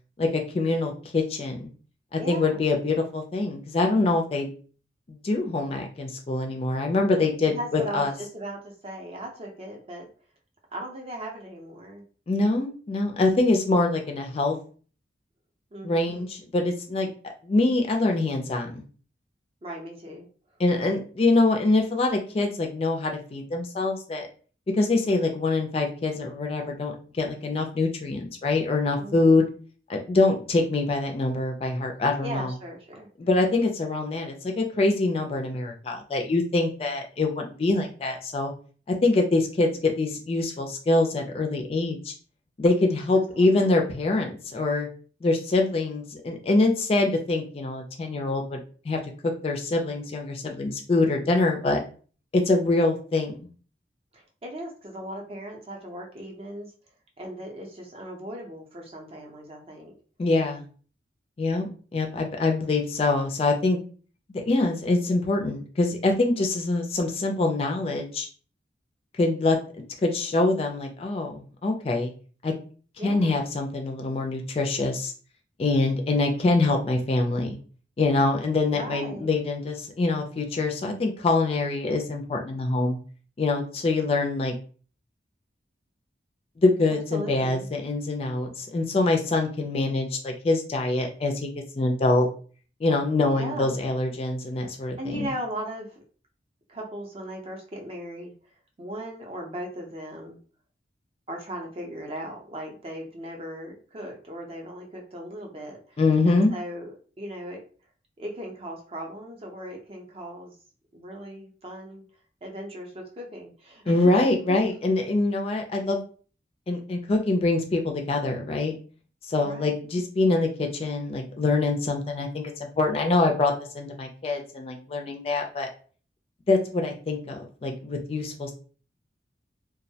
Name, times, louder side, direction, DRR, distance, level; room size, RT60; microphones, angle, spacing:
voice 1, 0.2-1.7 2.1-4.5 5.1-8.1 12.3-14.6 15.8-17.1 17.4-18.8 20.6-24.3 24.8-29.5 29.9-32.5 33.2-38.5 38.9-42.1 42.6-44.9 45.2-48.6 48.8-51.8 52.3-53.5 60.2-60.6 61.4-63.8 64.3-68.3 69.2-69.6 70.0-72.1 72.4-72.5 73.0-75.1 75.6-77.6 78.0-83.0 83.4-84.6 86.6-92.3 92.8-95.3 106.0-106.5 113.9-116.0 116.7-118.8 119.2-125.7 126.5-128.5, left 2 dB, 35° left, 2 dB, 0.3 m, -24 dB
voice 2, 2.2-2.6 7.4-10.1 10.7-12.0 15.7-16.3 19.6-20.3 29.0-29.4 32.2-33.1 43.3-43.9 54.1-56.7 57.2-59.9 73.0-73.4 78.7-79.3 87.1-87.7 93.3-93.7 95.0-96.0 96.7-98.3 98.8-100.4 101.3-107.6 108.2-110.5 110.9-112.0 112.4-114.1 114.5-114.8 119.4-119.7, right 1 dB, 35° right, 0 dB, 0.5 m, -38 dB
2.2 x 2.0 x 2.7 m, 0.40 s
head